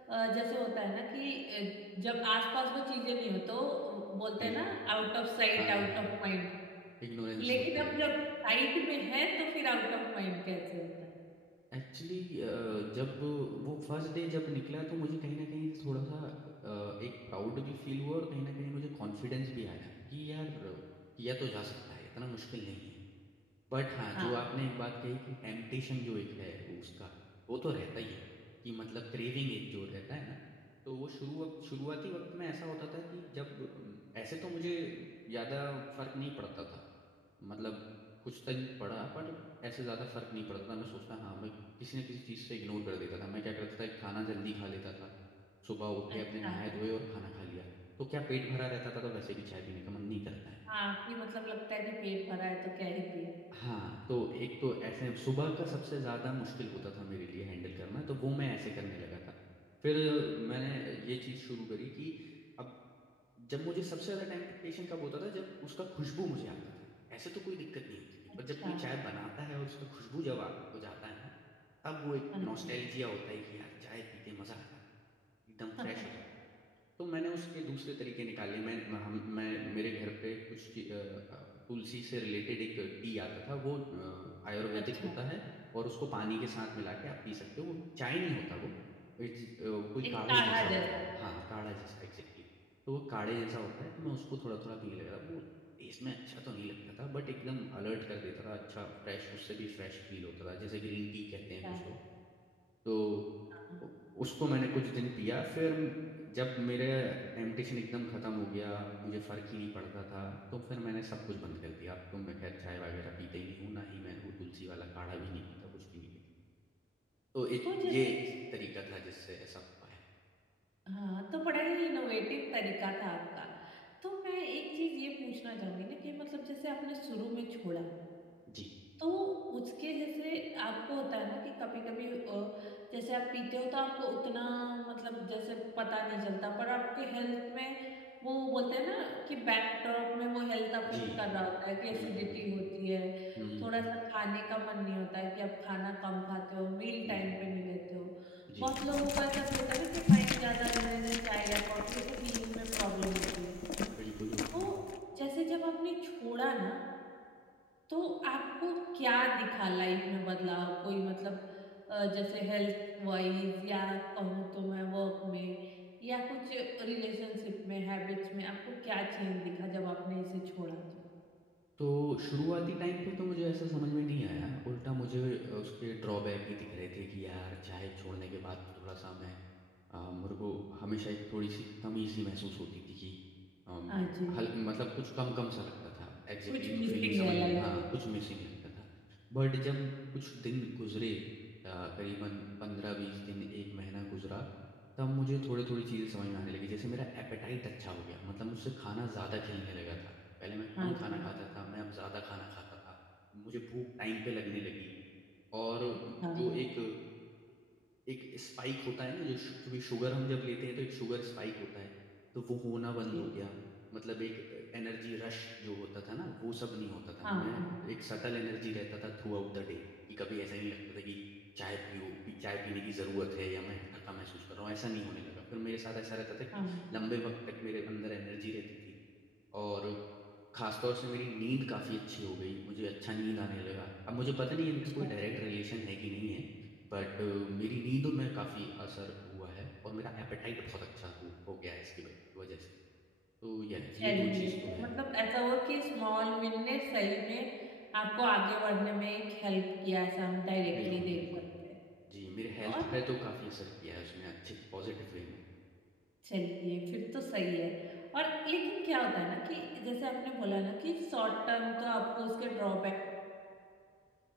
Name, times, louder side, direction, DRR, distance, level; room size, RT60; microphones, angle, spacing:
voice 1, 0.1-6.5 7.4-8.2 8.4-11.1 24.1-24.3 46.1-46.6 50.7-53.3 68.6-68.9 72.3-72.7 75.8-75.9 85.0-85.1 90.0-91.0 101.6-101.8 103.5-103.8 117.6-117.9 120.9-127.9 129.0-153.5 154.5-154.8 155.2-156.8 157.9-161.4 161.9-171.0 183.9-184.3 186.5-187.8 200.7-201.2 206.2-206.5 213.1-213.2 217.2-217.7 226.5-226.8 235.0-235.1 244.0-251.8 252.6-252.9 256.2-262.9, right 1 dB, 30° right, -1 dB, 1.6 m, -36 dB
voice 2, 7.0-7.9 11.7-16.3 16.6-20.8 21.2-23.0 23.7-27.1 27.5-28.2 28.6-30.4 30.9-36.8 37.4-37.8 38.2-45.1 45.6-47.7 48.0-50.6 53.5-59.2 59.8-62.8 63.4-71.3 71.8-74.8 75.5-76.2 77.0-85.4 85.7-88.7 89.2-92.4 92.9-95.4 95.8-102.0 102.8-103.3 103.8-103.9 104.1-116.1 117.3-119.5 119.8-120.0 128.5-128.7 140.8-141.2 141.9-142.4 143.4-143.7 147.0-147.2 148.5-148.7 153.9-154.7 171.8-179.4 179.9-183.2 183.7-184.0 184.3-188.8 189.3-191.2 191.6-194.4 195.0-200.1 200.4-202.9 203.3-204.9 205.5-207.0 208.1-211.9 212.3-213.6 213.9-219.8 220.1-221.2 221.6-228.9 229.5-230.0 230.5-236.4 236.8-242.7 243.4-244.9 250.7-251.5 252.1-255.4, equal, 15° right, -1 dB, 0.7 m, -41 dB
sound 1, 148.7-155.0, left 5 dB, 50° left, 0.3 m, -36 dB
14.5 x 12.5 x 2.7 m, 2.2 s
head